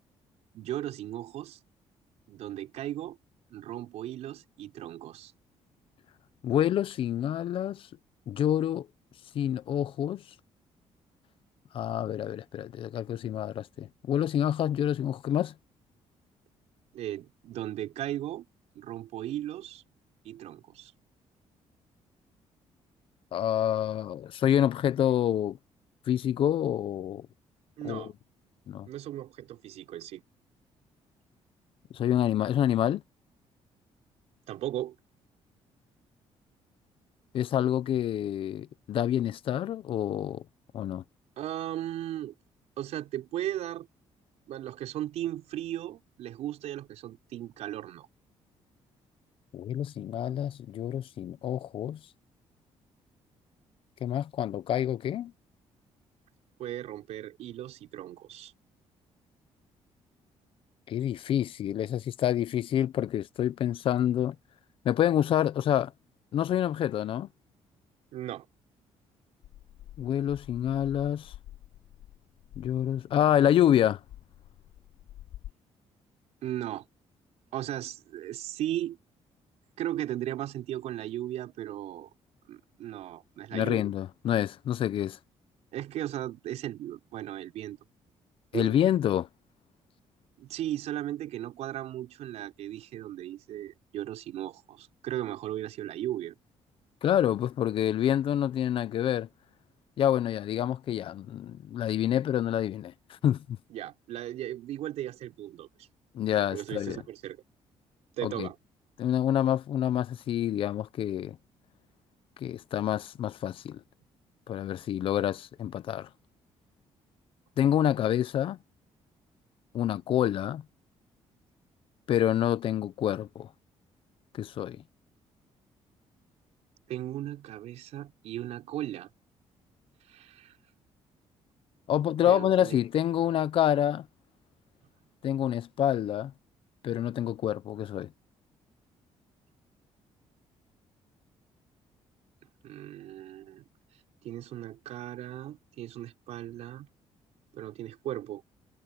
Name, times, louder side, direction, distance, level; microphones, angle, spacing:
voice 1, 0.5-1.6 2.3-3.2 3.5-5.3 16.9-18.5 18.7-19.8 20.2-20.9 27.8-28.1 28.9-30.2 34.5-34.9 41.4-42.3 42.8-43.9 44.5-48.1 56.6-58.5 68.1-68.5 76.4-76.9 77.5-79.0 79.8-82.1 82.5-83.8 85.7-87.8 88.5-88.8 90.4-96.3 103.7-105.7 106.5-107.4 108.2-108.6 126.9-129.1 130.1-130.6 132.2-132.8 142.6-143.7 144.2-146.9 147.5-148.4, right 12 dB, 80° right, 4.5 m, -36 dB
voice 2, 6.4-7.9 8.3-8.9 9.3-10.2 11.7-15.5 23.3-25.6 26.1-27.3 27.8-28.1 28.7-28.9 31.9-33.0 37.3-40.4 40.7-41.0 49.5-52.0 54.0-55.3 60.9-64.3 64.8-65.9 66.3-67.3 70.0-71.3 72.6-74.0 83.5-85.2 88.5-89.3 97.0-99.3 100.0-103.6 106.1-107.0 108.2-108.5 109.0-111.4 112.4-113.8 114.5-116.1 117.6-118.6 119.7-120.6 122.1-123.5 124.3-124.8 131.9-134.1 135.2-136.3 136.8-138.1, left 10 dB, 55° left, 0.6 m, -27 dB
sound 1, 69.4-75.5, left 13 dB, 85° left, 5.7 m, -50 dB
cardioid pair, 165°, 11 cm